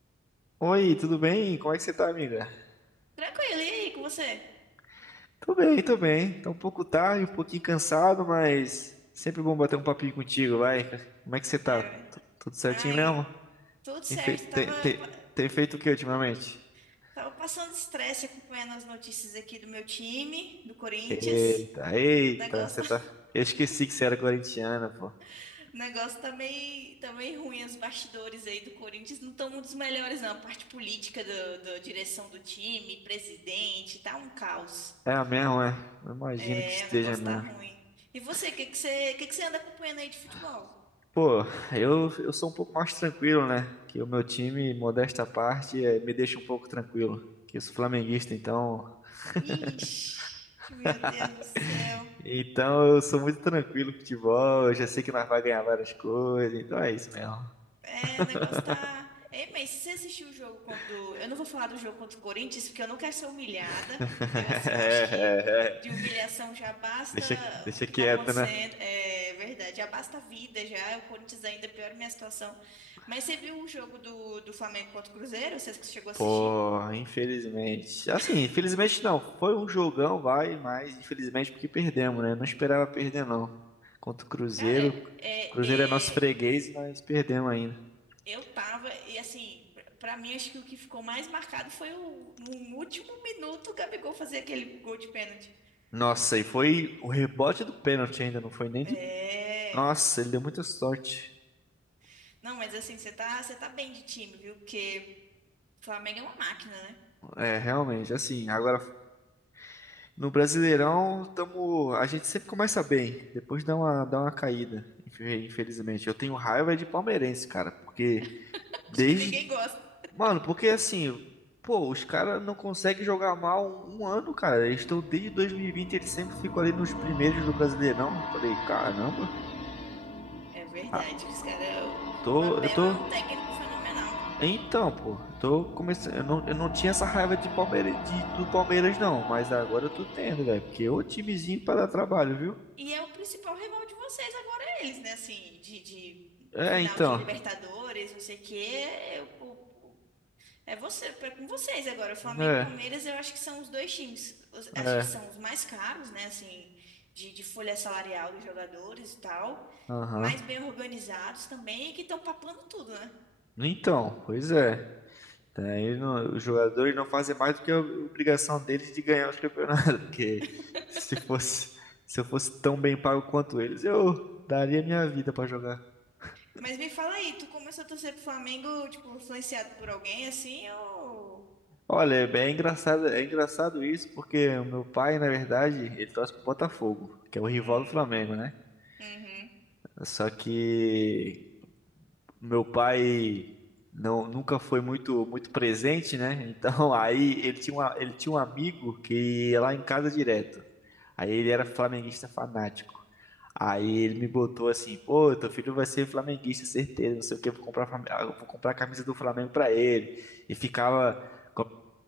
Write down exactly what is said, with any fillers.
Oi, tudo bem? Como é que você tá, amiga? Tranquilo, e aí com você? Tô bem, tô bem. Tá um pouco tarde, um pouquinho cansado, mas sempre bom bater um papinho contigo, vai. Como é que você tá? É, T- Tudo certinho mesmo? ai, tudo Tem, fei- certo. tem, Tava, tem- tem feito o que ultimamente? tava passando estresse acompanhando as notícias aqui do meu time, do Corinthians. Eita, O eita, você negócio, tá. Eu esqueci que você era corintiana, pô. o negócio tá meio, tá meio ruim. Os bastidores aí do Corinthians não estão muito dos melhores, não. A parte política do, da direção do time, presidente, tá um caos. É mesmo, é. Eu imagino que É, o esteja negócio tá mesmo. ruim. E você, o que que você, que que você anda acompanhando aí de futebol? Pô, eu, eu sou um pouco mais tranquilo, né? Que o meu time, modesta à parte, é, me deixa um pouco tranquilo. Que eu sou flamenguista, então. Ixi, meu Deus do céu. Então eu sou muito tranquilo com futebol, eu já sei que nós vamos ganhar várias coisas, então é isso mesmo. É, o negócio tá. Ei, mas se você assistiu o jogo contra. o- Eu não vou falar do jogo contra o Corinthians, porque eu não quero ser humilhada, entendeu? Assim, eu acho que É, de é. humilhação já basta Deixa, o deixa que tá quieto, né? acontecendo. É verdade, já basta a vida, já. O Corinthians ainda piora a minha situação. Mas você viu o jogo do, do Flamengo contra o Cruzeiro? Você que chegou a assistir? Pô, infelizmente. Assim, infelizmente não. Foi um jogão, vai, mas infelizmente porque perdemos, né? Não esperava perder, não. Contra o Cara, Cruzeiro. O é, Cruzeiro é nosso é, freguês, mas perdemos ainda. eu tava, e assim, pra pra mim, acho que o que ficou mais marcado foi o, no último minuto, o Gabigol fazer aquele gol de pênalti. Nossa, e foi o rebote do pênalti ainda, não foi nem de. É. Nossa, ele deu muita sorte. Não, mas assim, você tá, você tá bem de time, viu? Porque o Flamengo é uma máquina, né? É, realmente, assim, agora no Brasileirão, tamo, a gente sempre começa bem, depois dá uma, dá uma caída, infe- infelizmente. Eu tenho raiva de palmeirense, cara, porque Acho que ninguém desde. gosta. Mano, porque assim, pô, os caras não conseguem jogar mal um, um ano, cara. Eles estão desde dois mil e vinte, eles sempre ficam ali nos primeiros do Brasileirão. Eu falei, caramba, É verdade, que os caras. O o tô, eu Abel é um tô. técnico fenomenal. Então, pô, eu tô começando. Eu não, eu não tinha essa raiva de Palmeiras, de- do Palmeiras, não, mas agora eu tô tendo, velho, porque é o timezinho pra dar trabalho, viu? E é o principal rival de vocês agora, é eles, né? Assim, de, de É, final de então. Libertadores, não sei o quê. É, o- o- é você, é com vocês agora. O Flamengo e o É, Palmeiras, eu acho que são os dois times. Os- Acho que são é. os mais caros, né? Assim, de, de folha salarial dos jogadores e tal. Mais Aham. bem organizados também e que estão papando tudo, né? Então, pois é. Daí não- os jogadores não fazem mais do que a obrigação deles de ganhar os campeonatos, porque se fosse, se eu fosse tão bem pago quanto eles, eu daria minha vida pra jogar. Mas me fala aí, tu começou a torcer pro Flamengo, tipo, influenciado por alguém assim, ou... Olha, é bem engraçado, é engraçado isso, porque o meu pai, na verdade, ele torce pro Botafogo, que é o rival do Hum, Flamengo, né? uhum. Só que meu pai não, nunca foi muito, muito presente, né? Então aí ele tinha, uma, ele tinha um amigo que ia lá em casa direto. Aí ele era flamenguista fanático. Aí ele me botou assim, pô, teu filho vai ser flamenguista, certeza, não sei o que, eu vou comprar, flam- ah, eu vou comprar a camisa do Flamengo pra ele. E ficava co-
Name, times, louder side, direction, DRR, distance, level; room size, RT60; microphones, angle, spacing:
voice 1, 0.6-2.7 4.9-8.9 9.2-11.8 12.5-13.2 14.3-15.0 15.4-16.6 21.1-23.0 23.3-25.1 35.1-37.4 40.3-40.5 41.2-47.2 47.5-49.7 50.2-50.3 50.6-51.1 51.5-52.0 52.3-57.5 58.3-58.8 60.7-61.0 63.6-66.2 67.1-67.4 67.7-68.5 73.0-73.1 76.2-83.5 84.1-84.9 85.5-87.7 95.9-99.0 99.7-101.3 107.4-108.9 109.6-113.2 113.5-114.8 115.1-117.7 118.0-118.2 118.9-119.3 120.2-121.2 121.6-129.3 130.9-131.0 132.2-133.0 134.4-142.5 146.5-147.2 152.4-152.7 154.8-155.1 159.9-160.3 163.6-164.8 165.1-170.4 170.9-174.2 174.5-175.8 176.2-176.4 181.9-187.1 187.3-188.5 188.9-189.2 190.0-191.4 192.4-193.4 193.9-200.6 201.0-203.0 203.6-211.6, left 1 dB, 15° left, 10 dB, 0.8 m, -28 dB
voice 2, 3.2-4.4 11.7-12.0 12.6-13.2 13.8-15.3 16.8-21.6 22.4-23.1 25.2-34.9 36.4-40.7 49.4-51.4 51.7-52.1 57.8-59.1 59.3-65.3 65.8-76.5 78.2-78.4 84.6-84.9 85.2-86.2 88.3-89.6 90.0-95.4 98.8-99.8 102.0-105.1 105.8-107.0 118.2-118.3 118.9-119.7 130.5-134.3 142.8-149.9 150.4-163.1 170.4-170.8 176.3-181.4 187.6-187.9 189.0-189.5, right 4 dB, 40° right, 4 dB, 2.9 m, -38 dB
sound 1, 123.9-141.7 142.1-142.2, left 2 dB, 35° left, 2.1 m, -37 dB
23.5 x 22.5 x 9.9 m, 1.1 s
head